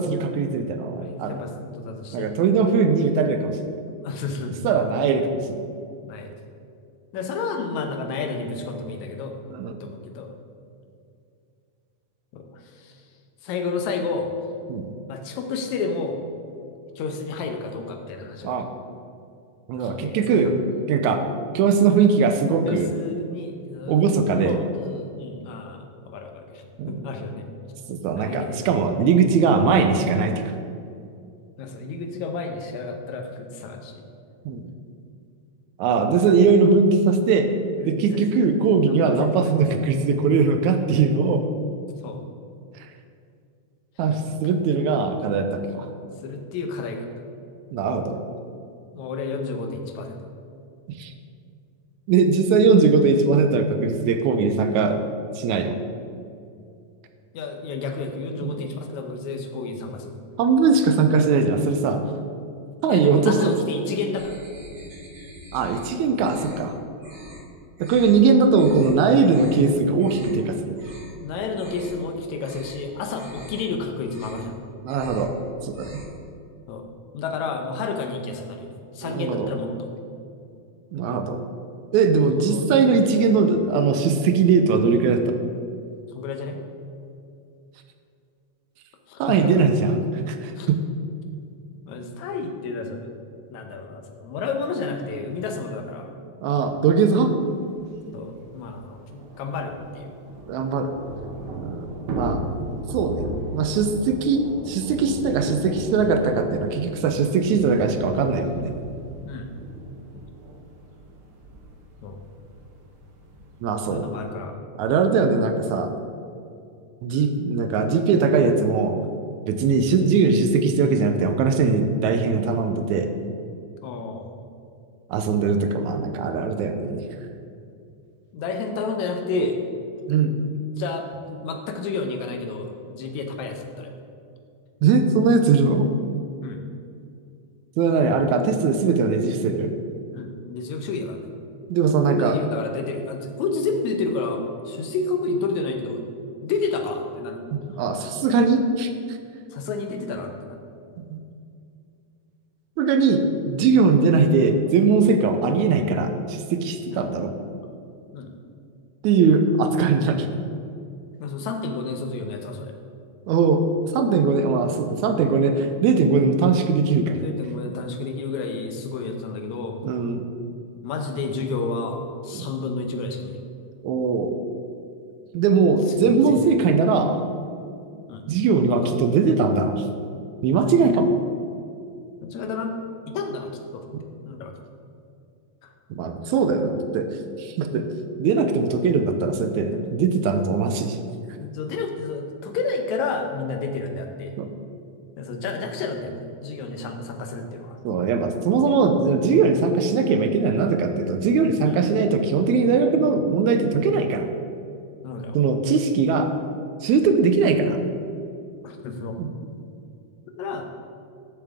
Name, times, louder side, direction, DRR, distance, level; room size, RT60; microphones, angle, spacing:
voice 1, 0.0-1.4 2.1-3.7 4.6-5.6 9.5-9.8 14.7-14.9 18.4-18.7 19.7-20.5 20.9-21.3 21.5-22.9 23.9-24.6 26.8-27.0 27.9-30.4 34.5-34.6 35.8-37.5 37.9-41.4 44.0-45.9 47.7-48.2 50.9-51.1 52.1-55.0 55.4-55.8 58.4-58.5 60.4-62.0 62.8-63.5 65.5-66.8 67.8-70.8 74.9-75.3 75.6-76.0 79.0-79.5 80.9-81.4 81.9-85.4 89.2-90.8 96.4-97.3 100.5-100.9 101.6-102.4 102.9-108.7 113.6-114.1 114.8-115.9 117.0-119.0 119.5-123.1 125.1-127.0 130.1-130.3 134.8-135.9 137.8-139.7 141.7-142.4 147.8-149.2 151.1-151.2 152.8-157.3 159.0-160.3 163.3-163.7 163.9-167.2 169.8-170.3 172.3-172.5 173.8-174.4 175.3-177.2 178.3-179.8 180.4-181.1 185.9-187.1 187.4-187.9 188.2-191.0 194.4-194.5 197.8-204.3 205.3-206.3 206.8-207.8 209.2-209.3, right 5 dB, 85° right, 7 dB, 2.0 m, -20 dB
voice 2, 0.9-2.3 3.0-3.1 3.9-4.6 6.0-6.3 7.1-9.4 9.8-10.3 12.3-13.0 13.4-14.3 15.1-16.2 17.0-18.6 19.8-20.5 22.6-24.0 24.3-27.4 28.1-28.8 31.6-34.0 37.8-38.4 38.9-39.6 42.0-42.2 46.0-47.1 48.9-50.3 57.3-60.2 62.9-64.4 67.2-67.3 71.2-74.5 76.7-76.9 77.1-79.9 82.2-82.7 86.1-86.6 89.1-89.7 90.6-90.7 91.9-93.1 93.5-96.1 98.1-100.1 109.3-109.5 112.0-112.2 113.9-114.6 117.1-117.3 123.8-124.4 128.3-129.6 130.8-133.9 136.4-136.6 140.1-141.3 142.0-146.0 146.4-147.4 149.5-150.6 156.9-157.1 158.1-158.3 160.1-160.4 161.2-162.8 167.2-169.8 170.8-173.4 175.9-176.5 178.1-178.2 178.7-178.9 182.2-182.8 183.1-183.8 184.2-184.5 185.6-185.7 189.6-189.8 191.4-194.3 195.2-197.8 201.7-201.8 205.0-205.4 208.6-209.2 210.4-210.7, left 4 dB, 75° left, 5 dB, 2.2 m, -31 dB
sound 1, 64.2-65.8 66.1-66.7 67.0-67.4 67.8-68.2 68.5-68.9 69.2-69.6 69.9-70.4 70.7-71.1 71.5-72.1 72.4-72.8 73.1-73.6 74.0-74.5 74.8-75.3 75.6-76.2, right 1 dB, 40° right, 1.7 m, -44 dB
Thunder / Rain, 97.8-97.9 98.1-98.2 98.5-114.4, right 1 dB, 65° right, 1.5 m, -36 dB
12.5 x 7.1 x 3.6 m, 2.4 s
omnidirectional pair, 3.4 m